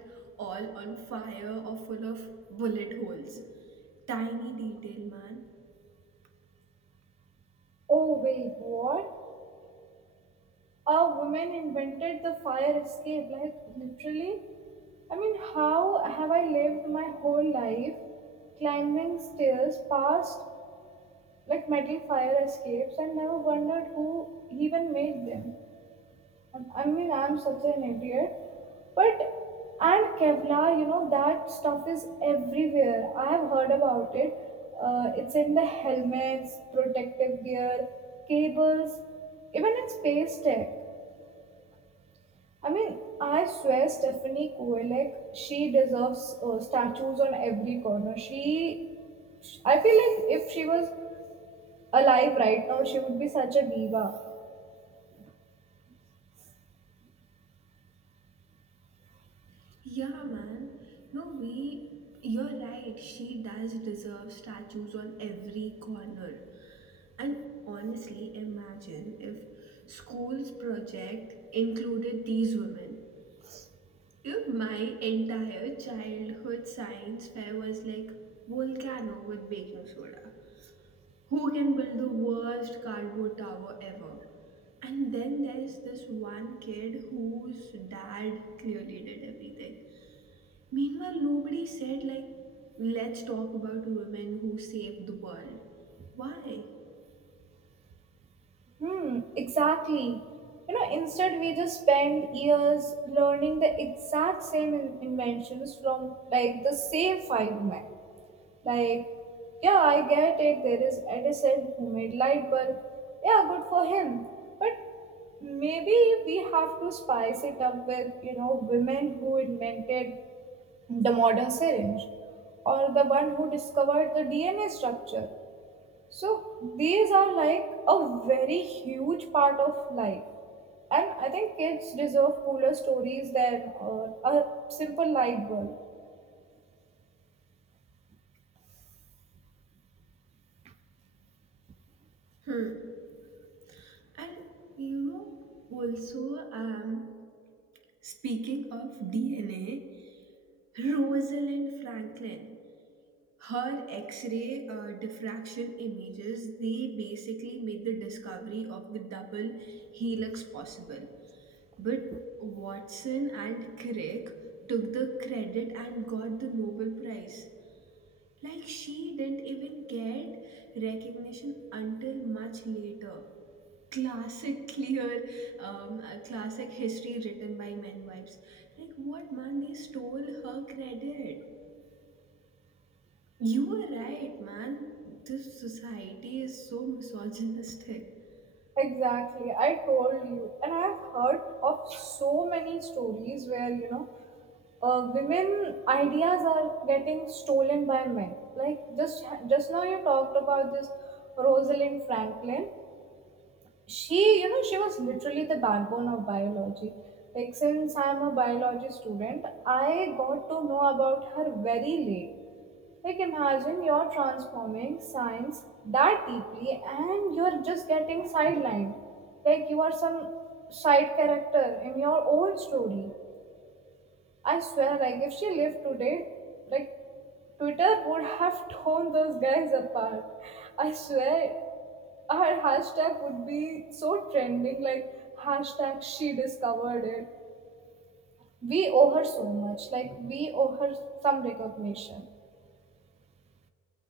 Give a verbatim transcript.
all on fire or full of bullet holes. Tiny detail, man. Oh, wait, what? A woman invented the fire escape, like literally? I mean, how have I lived my whole life climbing stairs past like metal fire escapes and never wondered who even made them? I mean, I'm such an idiot. But, and Kevlar, you know, that stuff is everywhere. I have heard about it. Uh, it's in the helmets, protective gear, cables, even in space tech. I mean, I swear Stephanie Kovalek, she deserves uh, statues on every corner. She, I feel like if she was alive right now, she would be such a diva. Yeah, man. No, we. You're right. She does deserve statues on every corner. And honestly, imagine if school's project included these women. You know, my entire childhood science fair was like volcano with baking soda. Who can build the worst cardboard tower ever? And then there's this one kid whose dad clearly did everything. Meanwhile, nobody said, like, let's talk about women who saved the world. Why? Hmm, exactly. You know, instead we just spend years learning the exact same in- inventions from like the same five men. Like, yeah, I get it. There is Edison who made light bulb. Yeah, good for him. But maybe we have to spice it up with you know women who invented the modern syringe or the one who discovered the D N A structure. So these are like a very huge part of life. And I think kids deserve cooler stories than uh, a simple light bulb. And you know, also, um, speaking of D N A, Rosalind Franklin, her X-ray uh, diffraction images, they basically made the discovery of the double helix possible. But Watson and Crick took the credit and got the Nobel Prize. Like she didn't even get recognition until much later. Classic, clear, um, a classic history written by men wives. Like what man? They stole her credit. You were right, man. This society is so misogynistic. Exactly, I told you. And I have heard of so many stories where, you know, uh, women ideas are getting stolen by men. Like just just now you talked about this Rosalind Franklin. She you know she was literally the backbone of biology. Like since I'm a biology student, I got to know about her very late. Like imagine you're transforming science that deeply and you're just getting sidelined, like you are some side character in your own story. I swear, like if she lived today, like Twitter would have torn those guys apart. I swear, our hashtag would be so trending, like hashtag she discovered it. We owe her so much, like we owe her some recognition.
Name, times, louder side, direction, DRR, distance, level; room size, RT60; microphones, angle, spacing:
voice 1, 0.0-3.5 4.1-5.4 59.8-61.8 62.2-71.3 71.5-73.0 74.2-78.1 78.5-80.7 81.3-84.2 84.8-90.2 90.7-92.4 92.8-95.6 96.1-96.7 142.4-142.8 143.7-144.5 144.8-145.3 145.7-147.1 148.0-150.2 150.7-152.5 153.4-161.1 161.8-162.1 162.4-164.3 164.7-167.5 168.4-173.2 173.9-181.4 183.4-188.0, right 4 dB, 55° right, 4 dB, 1.3 m, -35 dB
voice 2, 7.9-9.1 10.9-14.4 15.1-18.0 18.6-20.4 21.5-25.6 26.5-28.3 29.0-29.3 29.8-34.4 34.7-37.9 38.3-38.9 39.5-40.7 42.6-48.8 49.4-50.9 51.9-54.2 73.5-73.6 98.8-100.2 100.7-107.9 108.6-109.1 109.6-112.8 113.2-114.3 114.6-114.8 115.4-120.2 120.9-122.0 122.7-125.3 126.1-130.2 130.9-135.8 188.8-194.1 194.8-200.9 201.4-202.7 203.9-206.9 207.3-212.3 213.0-215.6 215.8-219.0 219.4-220.3 220.7-223.1 224.4-226.3 226.7-226.9 227.6-231.6 232.3-235.1 235.4-237.3 238.6-241.0 241.2-242.3, right 5 dB, 20° right, 8 dB, 0.4 m, -27 dB
19.0 x 8.0 x 2.5 m, 2.6 s
supercardioid pair, 65°, 31 cm